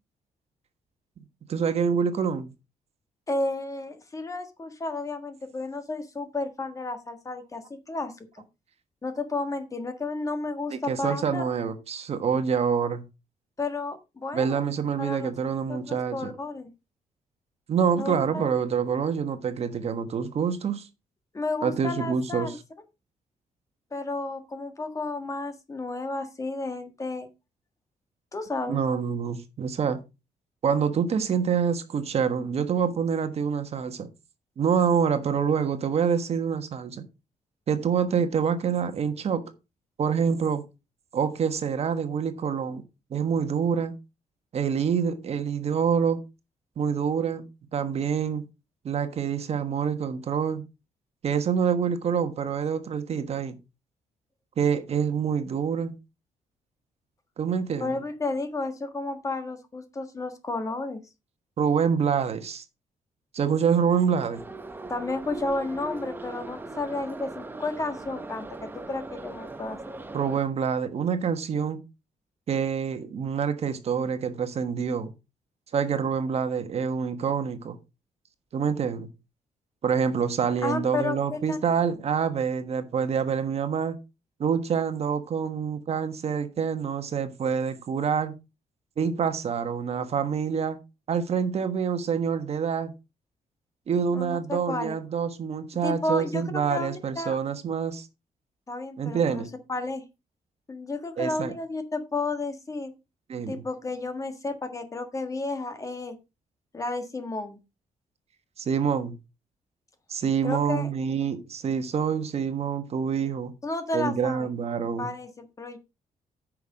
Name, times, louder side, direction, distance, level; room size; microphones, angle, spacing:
voice 1, 1.5-2.5 10.7-13.0 14.3-16.3 17.7-20.9 21.6-22.5 28.7-30.0 30.6-34.1 34.6-37.0 37.7-39.4 40.0-40.6 41.1-42.8 43.1-43.9 44.5-46.2 46.8-47.4 47.7-48.4 48.8-50.6 51.2-53.6 54.6-55.9 57.4-58.0 61.6-62.6 63.3-64.4 70.1-71.8 72.5-75.1 75.7-77.8 78.5-79.1 79.8-84.0 84.4-88.3 89.0-90.8 91.1-92.9 93.9-98.1 99.0-99.5 101.2-101.5 103.3-103.6 108.6-109.2 110.1-113.5 113.9-115.1, right 7 dB, 50° right, 1.3 m, -26 dB
voice 2, 3.3-7.6 7.9-8.3 9.0-11.4 13.6-14.6 15.0-15.3 15.7-16.7 18.0-18.5 21.3-22.6 23.9-27.3 28.3-28.8 57.8-61.0 64.9-70.0 80.6-81.6 94.1-94.9 95.8-97.4 98.7-100.0 100.7-102.9 103.5-106.2 106.7-107.6 110.4-110.9 113.6-114.5 115.0-115.8, left 3 dB, 25° left, 1.5 m, -32 dB
Subway metro underground, 64.3-70.4, right 2 dB, 15° right, 0.9 m, -39 dB
9.4 x 6.1 x 4.9 m
cardioid pair, 145°, 14 cm